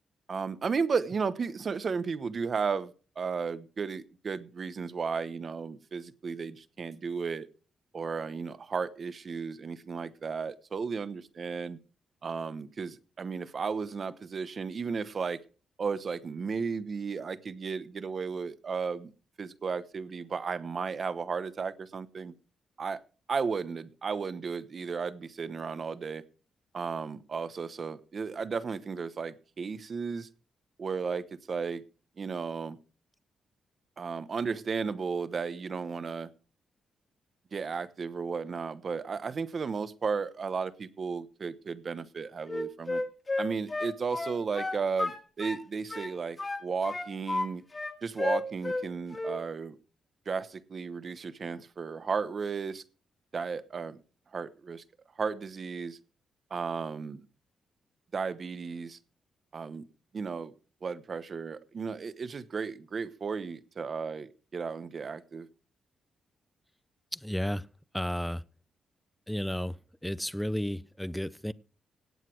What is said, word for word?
Um, I mean, but you know, pe- cer- certain people do have uh good good reasons why you know physically they just can't do it, or uh, you know heart issues, anything like that. Totally understand. Um, because I mean, if I was in that position, even if like oh, it's like maybe I could get get away with uh physical activity, but I might have a heart attack or something. I I wouldn't I wouldn't do it either. I'd be sitting around all day. Um, also, so yeah, I definitely think there's like cases where like it's like you know um, understandable that you don't want to get active or whatnot. But I, I think for the most part, a lot of people could could benefit heavily from it. I mean, it's also like uh, they they say like walking, just walking can uh, drastically reduce your chance for heart risk, diet, uh, heart risk, heart disease, um, diabetes, um, you know, blood pressure. You know, it, it's just great, great for you to uh, get out and get active. Yeah. Uh, you know, it's really a good thing.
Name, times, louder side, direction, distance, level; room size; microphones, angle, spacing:
voice 1, 0.3-7.5 7.9-11.8 12.2-15.4 15.8-19.1 19.4-22.3 22.8-23.0 23.3-26.2 26.7-30.3 30.8-31.8 32.2-32.8 34.0-36.3 37.5-43.0 43.4-47.6 48.0-49.8 50.3-52.8 53.3-54.0 54.3-54.8 55.2-56.0 56.5-57.2 58.1-59.0 59.5-59.9 60.1-60.5 60.8-65.5, right 5 dB, 40° right, 1.0 m, -34 dB
Wind instrument woodwind instrument, 42.4-45.6 45.9-47.5 47.7-48.9 49.1-49.4, left 2 dB, 25° left, 2.1 m, -32 dB
voice 2, 67.1-67.7 67.9-68.4 69.3-71.5, equal, 5° left, 0.5 m, -33 dB
17.5 x 8.3 x 4.6 m
cardioid pair, 125°, 0 cm